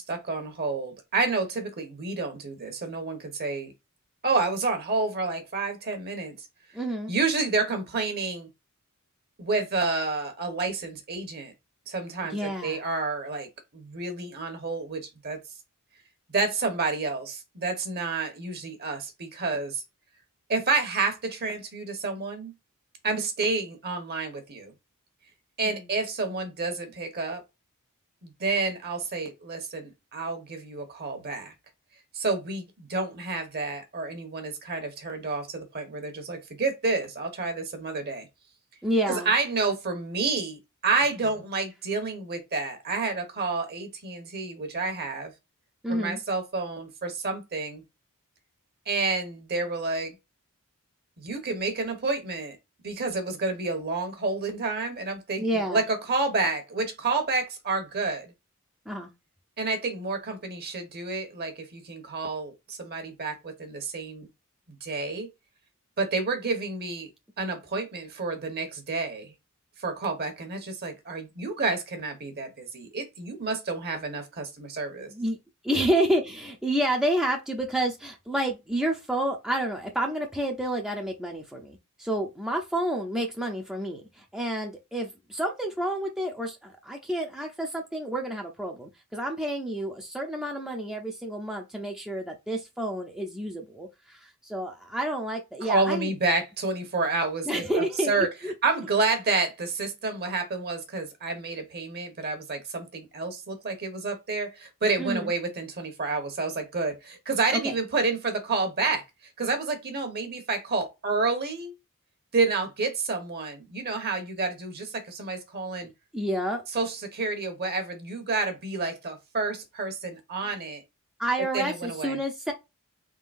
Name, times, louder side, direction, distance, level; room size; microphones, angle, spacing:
voice 1, 0.0-3.7 4.2-6.3 7.1-8.5 9.4-11.5 11.9-15.4 16.3-19.8 20.5-22.5 23.0-24.7 25.6-27.4 28.2-31.5 32.1-38.3 39.1-45.3 45.9-47.8 48.9-50.1 51.2-52.6 52.8-58.3 59.6-64.3 64.7-65.3 66.0-67.1 67.4-69.3 69.8-75.1 95.6-98.3 98.6-109.0 109.4-111.7 112.3-115.9 116.7-120.8 121.4-122.2, right 3 dB, 45° right, 1.1 m, -29 dB
voice 2, 6.7-7.1 12.2-12.8 25.6-25.9 38.8-39.3 45.8-46.2 55.4-55.8 58.9-59.1 75.1-75.4 75.6-96.1 97.5-98.5 105.0-105.3 107.5-107.7 116.1-116.6 120.4-120.5 121.2-122.5, right 1 dB, 5° right, 0.6 m, -29 dB
3.8 x 3.8 x 2.5 m
head